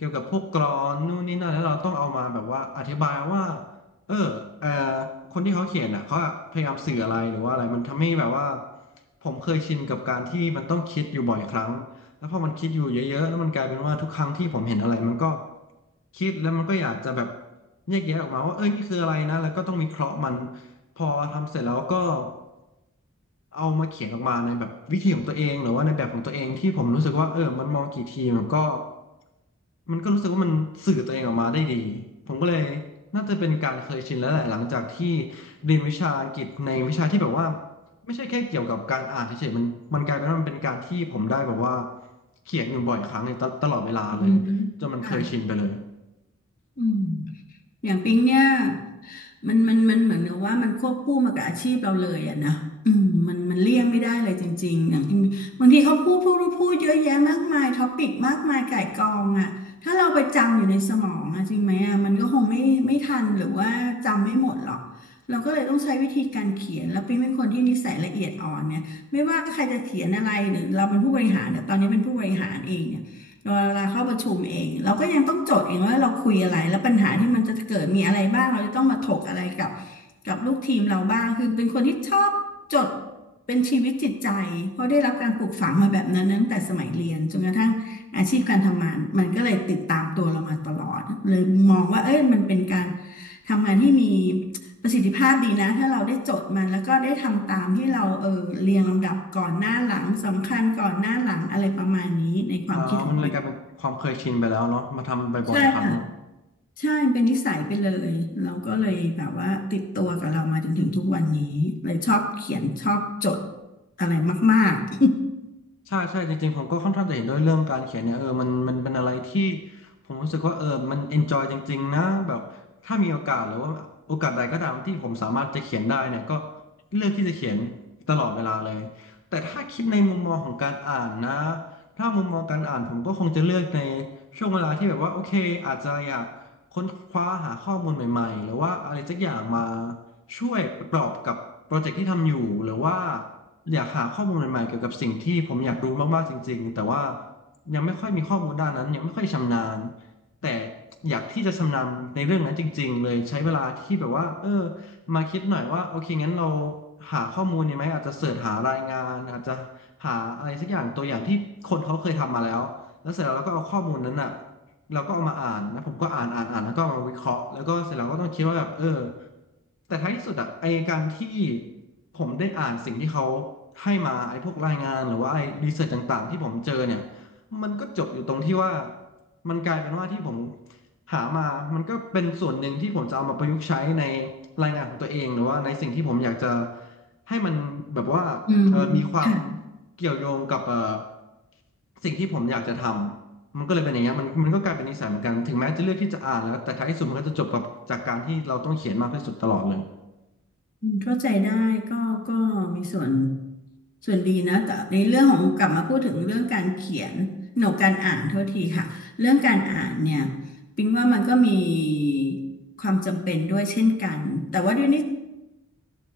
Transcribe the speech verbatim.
เกี่ยวกับพวกกลอนนู่นนี่นั่นแล้วเราต้องเอามาแบบว่าอธิบายว่าเออเออคนที่เขาเขียนอ่ะเขาพยายามสื่ออะไรหรือว่าอะไรมันทำให้แบบว่าผมเคยชินกับการที่มันต้องคิดอยู่บ่อยครั้งแล้วพอมันคิดอยู่เยอะๆแล้วมันกลายเป็นว่าทุกครั้งที่ผมเห็นอะไรมันก็คิดแล้วมันก็อยากจะแบบแยกแยะออกมาว่าเอ้ยนี่คืออะไรนะแล้วก็ต้องวิเคราะห์มันพอทำเสร็จแล้วก็เอามาเขียนออกมาในแบบวิธีของตัวเองหรือว่าในแบบของตัวเองที่ผมรู้สึกว่าเออมันมองกี่ทีมันก็มันก็รู้สึกว่ามันสื่อตัวเองออกมาได้ดีผมก็เลยน่าจะเป็นการเคยชินแล้วแหละหลังจากที่เรียนวิชาอังกฤษในวิชาที่แบบว่าไม่ใช่แค่เกี่ยวกับการอ่านเฉยๆมันมันกลายเป็นว่ามันเป็นการที่ผมได้แบบว่าเขียนอยู่บ่อยครั้งในตลอดเวลาเลยจนมันเคยชินไปเลยอืมอย่างปิงเนี่ยมันมันมันเหมือนกับว่ามันควบคู่มากับอาชีพเราเลยอะนะอืมมันมันเลี่ยงไม่ได้เลยจริงๆอย่างบางทีเขาพูดพูดพูดเยอะแยะมากมายท็อปิกมากมายไก่กองอะถ้าเราไปจำอยู่ในสมองอะจริงไหมอะมันก็คงไม่ไม่ทันหรือว่าจำไม่หมดหรอกเราก็เลยต้องใช้วิธีการเขียนแล้วปิ๊งเป็นคนที่นิสัยละเอียดอ่อนเนี่ยไม่ว่าใครจะเขียนอะไรหรือเราเป็นผู้บริหารเนี่ยตอนนี้เป็นผู้บริหารเองเนี่ยเวลาเข้าประชุมเองเราก็ยังต้องจดเองว่าเราคุยอะไรแล้วปัญหาที่มันจะเกิดมีอะไรบ้างเราจะต้องมาถกอะไรกับกับลูกทีมเราบ้างคือเป็นคนที่ชอบจดเป็นชีวิตจิตใจเพราะได้รับการปลูกฝังมาแบบนั้นตั้งแต่สมัยเรียนจนกระทั่งอาชีพการทำงานมันก็เลยติดตามตัวเรามาตลอดเลยมองว่าเอ้ยมันเป็นการทำงานที่มีประสิทธิภาพดีนะถ้าเราได้จดมันแล้วก็ได้ทำตามที่เราเออเรียงลำดับก่อนหน้าหลังสำคัญก่อนหน้าหลังอะไรประมาณนี้ในความคิดของมันเลยกลายเป็นความเคยชินไปแล้วเนาะมาทำบ่อยๆครั้งใช่เป็นนิสัยไปเลยเราก็เลยแบบว่าติดตัวกับเรามาจนถึงทุกวันนี้เลยชอบเขียนชอบจดอะไรมากๆใช่ใช่จริงๆผมก็ค่อนข้างจะเห็นด้วยเรื่องการเขียนเนี่ยเออมันมันเป็นอะไรที่ผมรู้สึกว่าเออมันเอนจอยจริงๆนะแบบถ้ามีโอกาสหรือว่าโอกาสใดก็ตามที่ผมสามารถจะเขียนได้เนี่ยก็เลือกที่จะเขียนตลอดเวลาเลยแต่ถ้าคิดในมุมมองของการอ่านนะถ้ามุมมองการอ่านผมก็คงจะเลือกในช่วงเวลาที่แบบว่าโอเคอาจจะอยากค้นคว้าหาข้อมูลใหม่ๆหรือว่าอะไรสักอย่างมาช่วยประกอบกับโปรเจกต์ที่ทำอยู่หรือว่าอยากหาข้อมูลใหม่ๆเกี่ยวกับสิ่งที่ผมอยากรู้มากๆจริงๆแต่ว่ายังไม่ค่อยมีข้อมูลด้านนั้นยังไม่ค่อยชำนาญแต่อยากที่จะชำนาญในเรื่องนั้นจริงๆเลยใช้เวลาที่แบบว่าเออมาคิดหน่อยว่าโอเคงั้นเราหาข้อมูลนี่ไหมอาจจะเสิร์ชหารายงานอาจจะหาอะไรสักอย่างตัวอย่างที่คนเขาเคยทำมาแล้วแล้วเสร็จแล้วเราก็เอาข้อมูลนั้นอ่ะเราก็เอามาอ่านนะผมก็อ่านอ่านอ่านแล้วก็มาวิเคราะห์แล้วก็เสร็จแล้วก็ต้องคิดว่าแบบเออแต่ท้ายที่สุดอ่ะไอการที่ผมได้อ่านสิ่งที่เขาให้มาไอพวกรายงานหรือว่าไอรีเสิร์ชต่างๆที่ผมเจอเนี่ยมันก็จบอยู่ตรงที่ว่ามันกลายเป็นว่าที่ผมหามามันก็เป็นส่วนหนึ่งที่ผมจะเอามาประยุกต์ใช้ในรายงานของตัวเองหรือว่าในสิ่งที่ผมอยากจะให้มันแบบว่ามีความเกี่ยวโยงกับสิ่งที่ผมอยากจะทำมันก็เลยเป็นอย่างนี้มันมันก็กลายเป็นนิสัยเหมือนกันถึงแม้จะเลือกที่จะอ่านแล้วแต่ท้ายที่สุดมันก็จะจบกับจากการที่เราต้องเขียนมากที่สุดตลอดเลยเข้าใจได้ก็ก็มีส่วนส่วนดีนะแต่ในเรื่องของกลับมาพูดถึงเรื่องการเขียนหนูการอ่านเท่าทีค่ะเรื่องการอ่านเนี่ยปิ๊งว่ามันก็มีความจำเป็นด้วยเช่นกันแต่ว่าด้วยนี้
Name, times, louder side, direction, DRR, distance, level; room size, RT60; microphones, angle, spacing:
voice 1, 0.0-3.6 4.1-8.6 9.2-11.9 12.2-15.4 16.1-17.3 17.9-20.6 21.0-22.3 23.5-28.8 29.9-32.8 33.1-37.6 38.1-41.9 42.5-44.4 44.8-45.8 102.7-106.0 115.9-126.5 126.9-127.7 128.1-131.6 132.0-136.3 136.7-140.0 140.3-141.4 141.7-143.2 143.7-147.2 147.7-149.9 150.4-150.7 151.0-162.7 163.0-164.4 164.9-169.1 169.9-171.6 172.1-173.5 173.8-178.9 179.4-180.5 181.1-186.9 187.3-188.4 188.7-189.5 190.0-191.0 192.0-193.2 193.5-199.9, left 3 dB, 70° left, 7 dB, 0.6 m, -26 dB
voice 2, 44.1-44.7 45.0-45.2 46.8-47.2 47.8-64.8 65.3-73.0 73.4-82.4 82.7-83.0 83.5-94.4 94.8-103.3 105.5-106.0 106.8-113.4 114.0-115.3 188.5-189.4 200.8-203.3 204.0-210.3 210.8-212.4 212.8-215.0, left 1 dB, 40° left, 5 dB, 1.1 m, -22 dB
19.0 x 14.0 x 2.4 m, 0.99 s
head